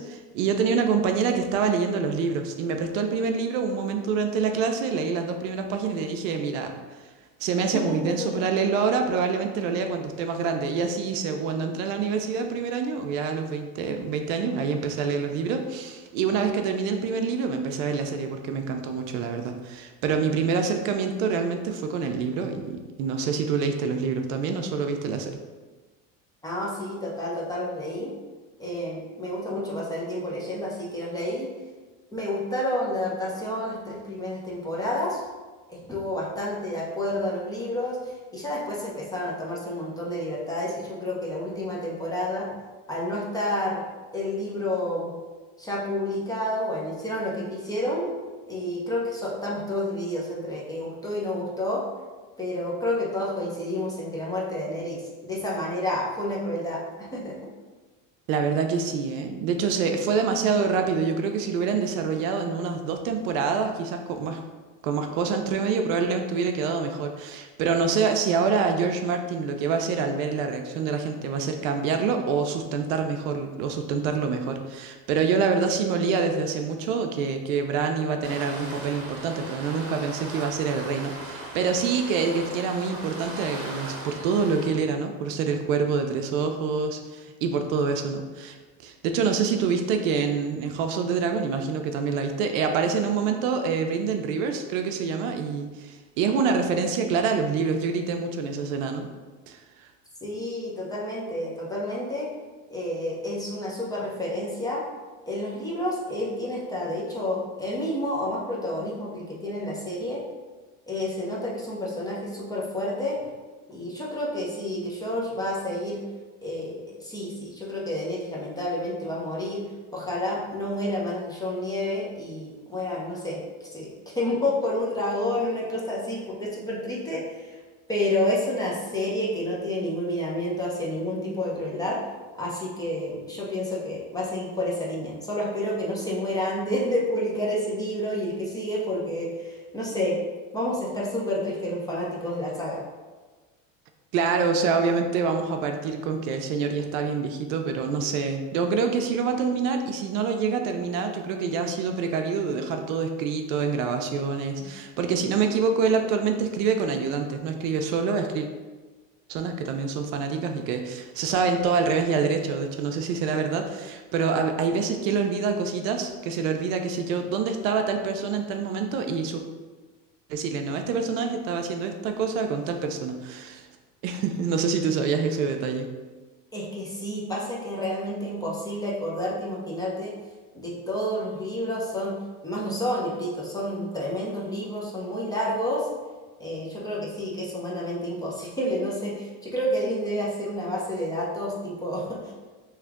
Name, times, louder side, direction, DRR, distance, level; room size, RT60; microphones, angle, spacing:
voice 1, 0.0-6.7 7.4-25.4 58.3-64.4 64.8-88.6 88.8-99.1 99.5-99.6 144.1-158.5 159.3-169.4 170.3-173.7 174.0-175.9, right 5 dB, 75° right, 5 dB, 0.5 m, -26 dB
voice 2, 7.7-8.8 26.4-28.1 28.6-31.5 32.1-35.3 35.7-42.5 42.9-43.8 44.1-45.1 45.6-48.0 48.5-51.8 52.4-57.4 100.2-102.3 102.7-104.8 105.3-110.2 110.9-113.2 113.7-116.0 116.4-119.6 119.9-123.9 124.2-127.6 127.9-132.0 132.4-140.2 140.5-142.8 176.5-180.1 180.5-182.2 182.4-185.9 186.4-192.3, left 1 dB, 10° left, -5 dB, 0.6 m, -29 dB
Waves surf, 78.2-84.7, right 2 dB, 35° right, 0.9 m, -38 dB
2.9 x 2.4 x 3.4 m, 1.3 s
supercardioid pair, 110°, 39 cm